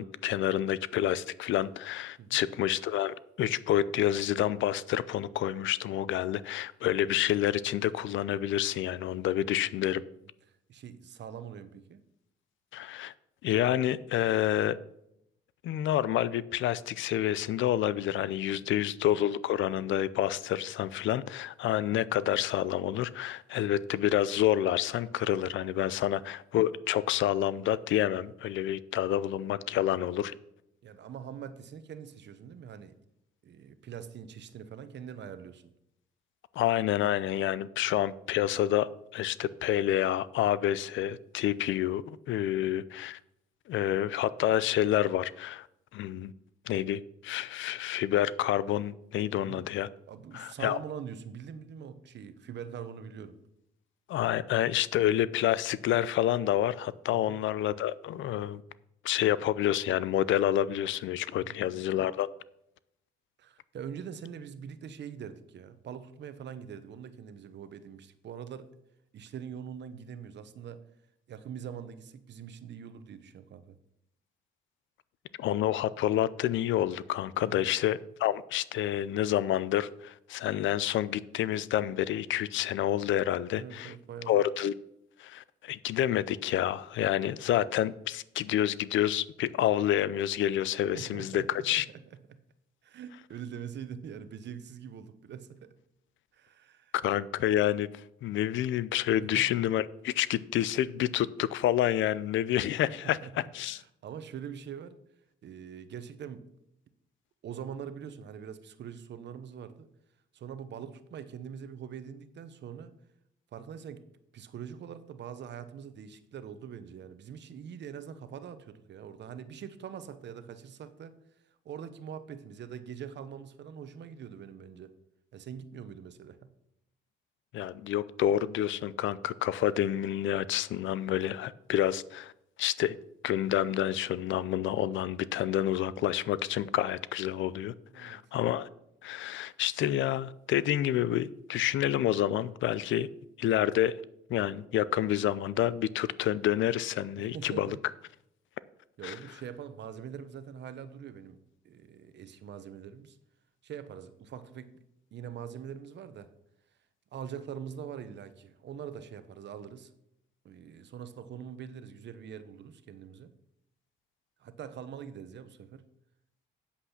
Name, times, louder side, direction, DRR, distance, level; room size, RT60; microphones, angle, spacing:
voice 1, 0.0-10.0 12.7-13.1 13.4-14.8 15.6-30.3 36.6-43.2 43.7-45.7 45.9-46.3 46.7-49.9 50.3-50.8 54.1-58.6 59.0-62.3 75.4-83.9 84.3-84.7 85.2-91.9 96.9-97.9 98.2-103.8 127.5-132.3 132.6-133.0 133.2-138.7 139.0-143.1 143.4-143.9 144.3-147.8 149.0-149.1, left 12 dB, 75° left, 19 dB, 0.5 m, -28 dB
voice 2, 9.4-10.1 10.7-12.0 18.5-18.7 26.0-26.1 30.8-32.9 33.4-35.7 42.4-42.7 49.4-49.6 50.1-53.4 57.1-57.4 61.4-61.9 63.4-68.7 69.1-70.8 71.3-73.8 77.4-77.7 83.6-84.5 90.9-92.0 92.3-92.4 92.8-95.7 96.3-96.9 99.2-99.5 103.0-105.0 105.4-106.4 107.4-109.9 110.3-112.9 113.5-114.0 114.3-121.1 121.6-124.9 125.3-126.5 137.9-138.2 147.2-147.8 149.0-151.4 151.6-153.2 153.6-154.7 155.1-156.3 157.1-159.9 160.4-163.3 164.4-165.8, right 8 dB, 60° right, 12 dB, 1.0 m, -43 dB
8.6 x 7.9 x 5.9 m, 0.79 s
cardioid pair, 90°, 20 cm